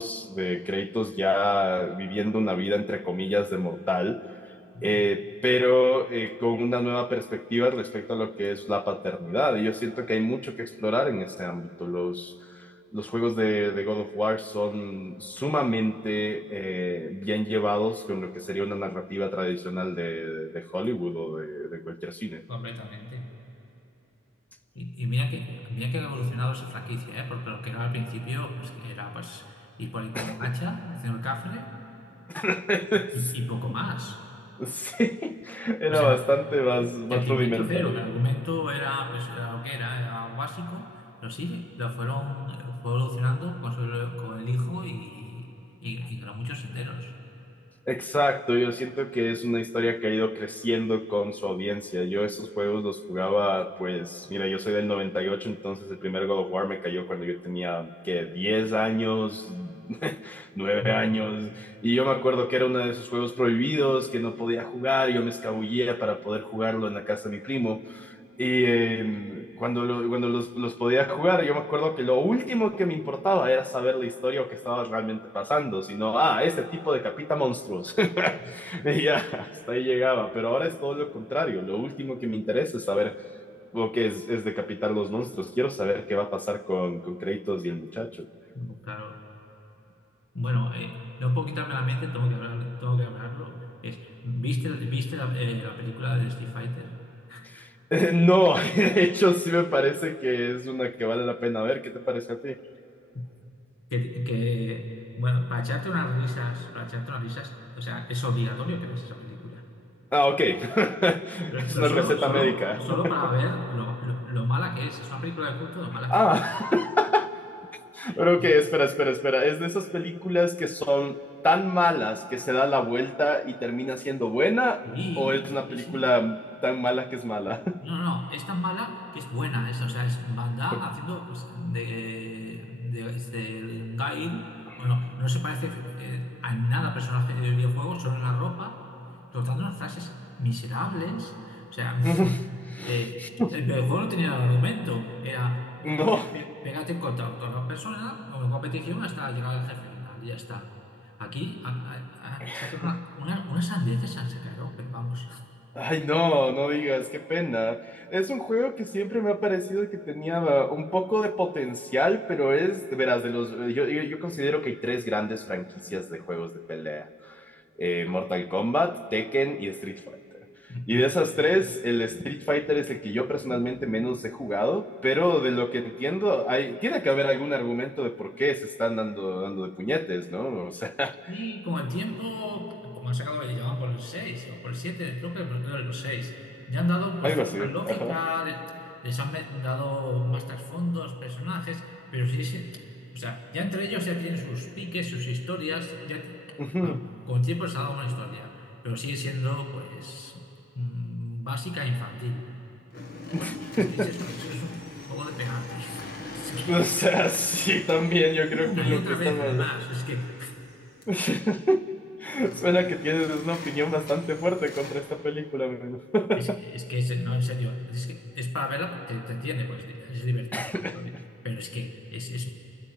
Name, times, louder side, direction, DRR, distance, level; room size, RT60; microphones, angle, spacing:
voice 1, 0.0-4.2 4.8-12.3 12.9-22.4 30.1-30.3 32.3-33.1 34.6-38.0 47.9-83.2 83.7-88.3 97.4-102.6 110.1-112.8 116.1-117.3 117.9-121.2 121.4-124.8 125.2-126.4 126.6-127.8 142.0-142.4 142.8-143.0 143.4-143.5 145.8-146.3 152.4-152.8 155.8-167.4 167.8-170.2 170.9-181.2 187.2-188.1 196.6-197.0 203.3-204.1 206.7-209.7 211.1-211.9 212.2-216.6 220.5-221.2, left 1 dB, 10° left, 11 dB, 0.4 m, -26 dB
voice 2, 22.5-23.3 24.7-29.4 29.8-31.7 33.1-34.2 35.9-36.2 37.1-40.9 41.2-45.6 45.8-47.1 60.8-61.0 88.5-89.2 90.3-96.9 97.3-97.7 103.1-103.3 103.9-104.9 105.2-109.6 111.5-116.2 118.0-118.5 124.9-126.1 126.8-127.0 127.8-134.5 134.8-138.8 139.3-142.4 142.8-143.2 143.5-146.0 146.3-150.7 151.2-155.4 170.7-171.1 181.3-186.4 186.7-192.7 193.1-196.4 196.8-200.4 200.7-202.5 203.4-206.0 206.4-206.9 208.5-210.5 210.8-210.9 216.4-221.2 221.4-222.5, left 2 dB, 80° left, 3 dB, 1.4 m, -30 dB
sound 1, 202.9-211.0 212.3-215.0, left 3 dB, 45° left, 1.8 m, -41 dB
30.0 x 11.0 x 9.1 m, 2.9 s
head